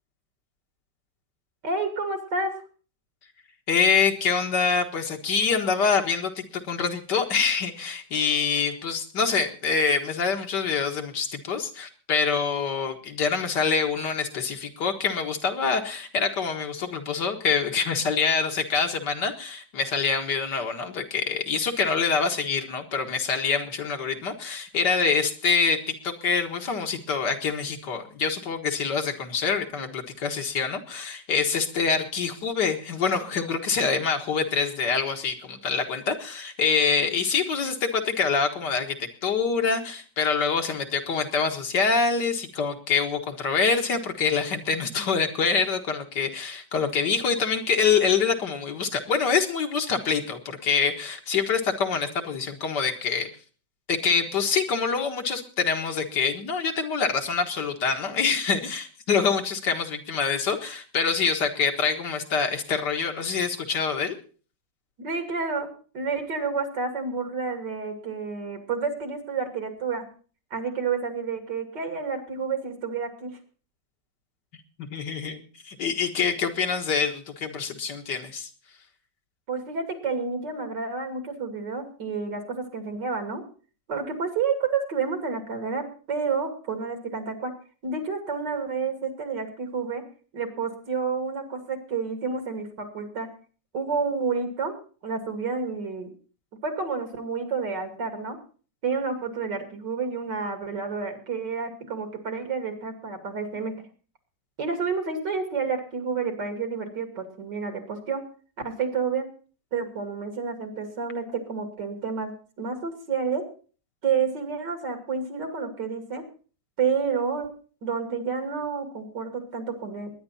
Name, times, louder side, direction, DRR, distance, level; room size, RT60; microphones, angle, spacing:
voice 1, 1.6-2.5 65.0-65.7 65.9-70.1 70.5-73.3 79.5-83.4 83.9-87.5 87.8-90.0 90.3-93.3 93.7-94.7 95.0-96.1 96.6-98.4 98.8-103.7 104.6-108.2 108.8-109.3 109.7-112.3 112.6-113.4 114.0-116.2 116.8-117.5 117.8-120.1, right 5 dB, 85° right, 5 dB, 3.3 m, -29 dB
voice 2, 3.7-53.3 53.9-64.2 74.8-78.5, left 5 dB, 80° left, 4 dB, 2.3 m, -25 dB
21.0 x 10.0 x 4.3 m, 0.40 s
omnidirectional pair, 1.8 m